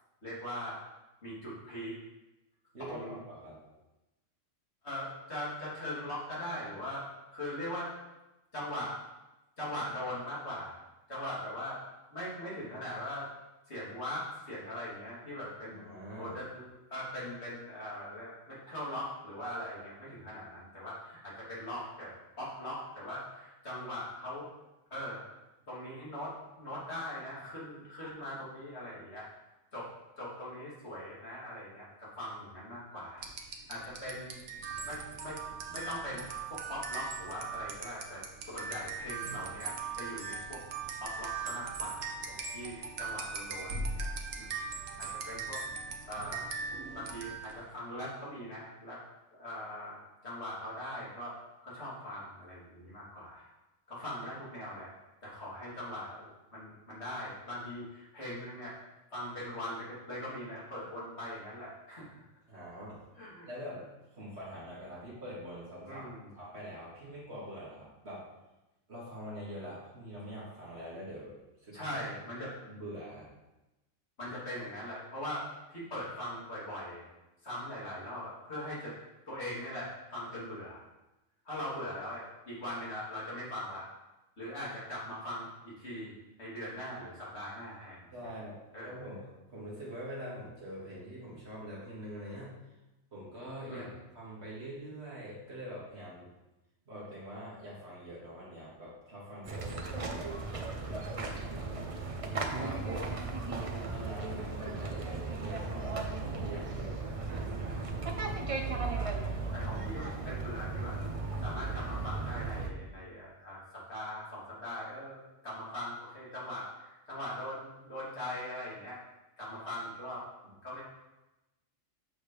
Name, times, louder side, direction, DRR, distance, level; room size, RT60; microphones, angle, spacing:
voice 1, 0.2-0.8 1.2-2.0 2.9-3.2 4.8-7.0 7.3-7.9 8.5-9.0 9.6-10.7 11.1-11.8 12.1-13.3 13.7-24.5 24.9-25.2 25.7-29.3 29.7-29.9 30.2-33.3 33.7-34.4 34.8-35.4 35.7-40.6 41.0-42.1 42.5-44.1 44.4-45.6 46.1-46.5 46.9-49.0 49.3-51.3 51.6-53.5 53.9-54.9 55.2-58.7 59.1-62.2 63.2-63.5 65.8-66.3 71.7-72.5 74.2-77.1 77.4-78.9 79.3-80.8 81.4-83.9 84.4-86.1 86.4-88.3 88.7-89.1 93.7-93.9 102.6-103.0 109.0-111.0 111.4-119.0 119.4-120.2 120.6-120.8, left 1 dB, 55° left, -8 dB, 3.3 m, -41 dB
voice 2, 2.7-3.6 15.7-16.3 62.5-63.0 63.4-63.8 64.1-68.3 68.9-71.9 72.6-73.3 88.1-92.5 93.1-93.9 94.1-96.3 96.9-101.8 102.5-103.1 103.9-108.0 120.4-120.5, equal, 55° right, -6 dB, 2.5 m, -45 dB
Music box, 33.2-47.6, right 4 dB, 80° right, 1.3 m, -40 dB
sound 1, 99.5-112.7, right 3 dB, 35° right, 0.7 m, -36 dB
8.5 x 6.5 x 3.4 m, 0.99 s
omnidirectional pair, 1.4 m